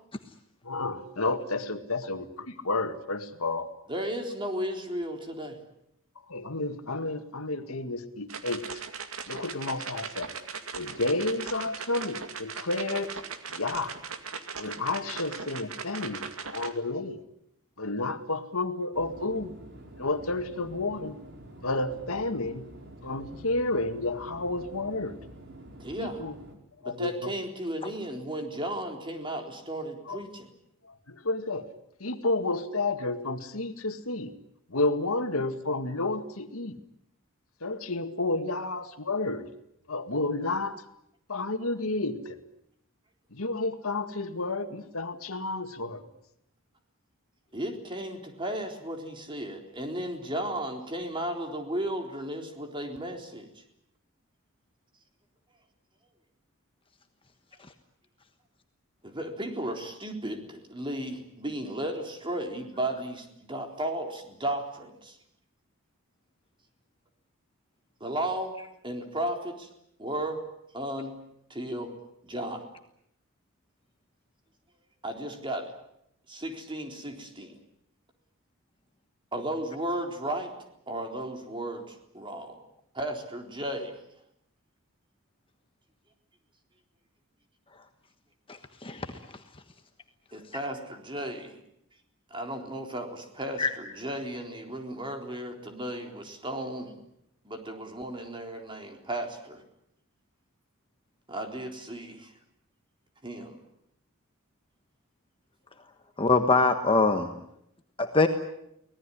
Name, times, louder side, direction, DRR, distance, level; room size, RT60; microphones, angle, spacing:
voice 1, 0.6-3.7 6.3-8.8 9.3-10.3 10.7-13.1 13.5-13.9 14.6-16.3 16.5-17.2 17.8-19.6 20.0-21.2 21.6-22.6 23.0-25.2 26.0-26.3 26.8-27.3 30.1-30.2 31.1-31.7 32.0-34.3 34.7-36.8 37.6-39.5 39.9-40.8 41.3-42.4 43.3-46.0, left 2 dB, 85° left, 8 dB, 2.0 m, -31 dB
voice 2, 3.9-5.6 25.8-26.3 26.8-30.5 47.5-53.6 59.0-65.2 68.0-68.6 68.8-69.7 70.0-70.4 70.7-71.1 71.5-71.9 72.2-72.6 75.0-75.7 76.3-77.6 79.3-80.5 80.9-82.6 82.9-84.0 90.3-91.6 92.3-97.0 97.4-99.6 101.3-102.3 103.2-103.6, right 1 dB, 25° right, 4 dB, 3.9 m, -34 dB
sound 1, 8.3-16.7, right 5 dB, 75° right, 2.2 m, -39 dB
sound 2, 18.9-26.5, right 1 dB, 55° right, 4.9 m, -48 dB
voice 3, 88.5-89.1 93.6-93.7 106.2-107.3 108.0-108.3, left 3 dB, 25° left, 6 dB, 1.3 m, -23 dB
24.5 x 18.5 x 9.9 m, 0.78 s
head